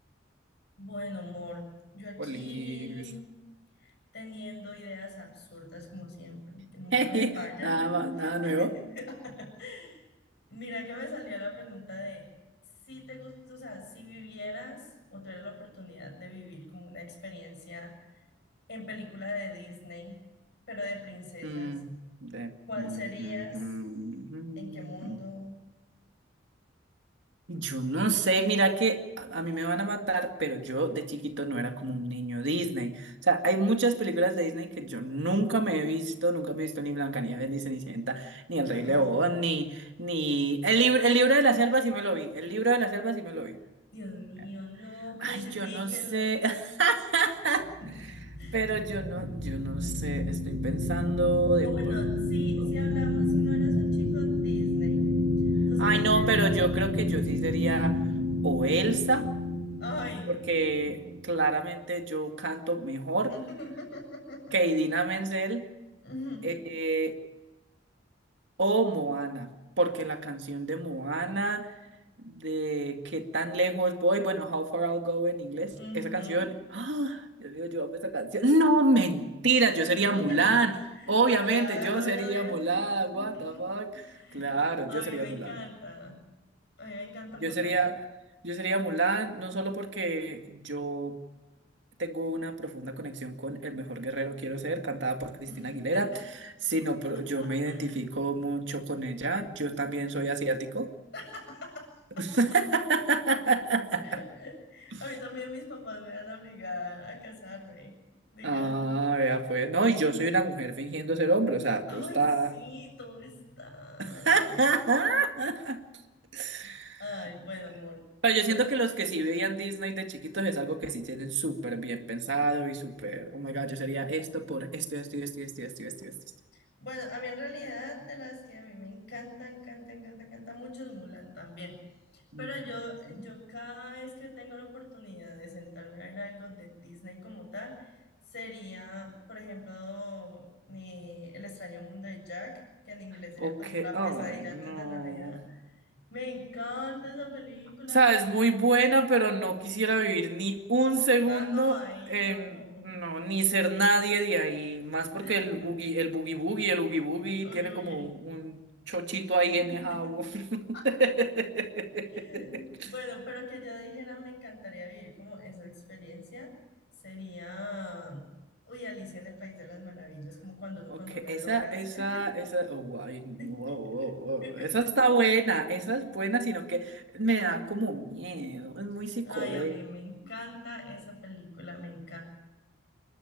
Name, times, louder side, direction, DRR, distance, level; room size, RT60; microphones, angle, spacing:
voice 1, 0.8-1.7 1.9-3.2 3.8-10.1 10.5-12.3 12.9-17.9 18.7-20.2 20.7-21.8 22.7-23.6 24.6-25.6 38.7-39.3 43.9-46.3 47.8-47.9 48.4-48.8 49.1-49.8 51.6-55.1 55.4-56.3 59.8-61.0 63.3-64.7 66.0-66.5 75.7-76.5 80.0-80.5 81.0-83.6 83.9-84.5 84.9-86.2 86.8-87.9 95.5-96.2 97.3-98.0 101.1-101.9 102.2-102.3 104.0-108.0 108.3-108.8 111.9-114.7 117.0-118.0 118.5-118.7 126.5-131.8 132.1-137.9 138.3-145.6 146.1-148.3 151.3-152.9 155.2-155.7 157.4-158.1 159.7-160.0 160.7-160.9 162.1-166.5 167.0-168.3 168.7-172.3 173.4-174.2 174.4-174.7 175.8-176.2 179.2-182.2, left 2 dB, 65° left, 3 dB, 7.6 m, -41 dB
voice 2, 2.2-3.0 6.9-7.3 7.6-8.7 21.4-21.9 22.2-25.2 27.5-43.6 45.2-47.7 48.5-52.0 52.6-52.7 55.8-58.0 58.4-59.3 60.3-61.0 61.2-63.3 64.5-65.6 66.4-67.1 68.6-69.5 69.8-71.7 72.2-80.7 81.1-83.9 84.3-85.5 87.4-88.0 88.4-91.1 92.0-96.1 96.4-100.9 102.2-104.0 104.9-105.0 108.4-112.5 114.3-115.8 116.3-117.0 118.2-126.1 132.3-132.5 143.4-145.4 147.9-151.8 152.1-152.6 152.8-158.6 158.9-162.4 171.2-179.8, right 3 dB, 75° right, 6 dB, 2.2 m, -28 dB
sound 1, 47.8-61.5, left 2 dB, 60° right, 2.3 m, -29 dB
29.5 x 12.0 x 9.0 m, 1.1 s
head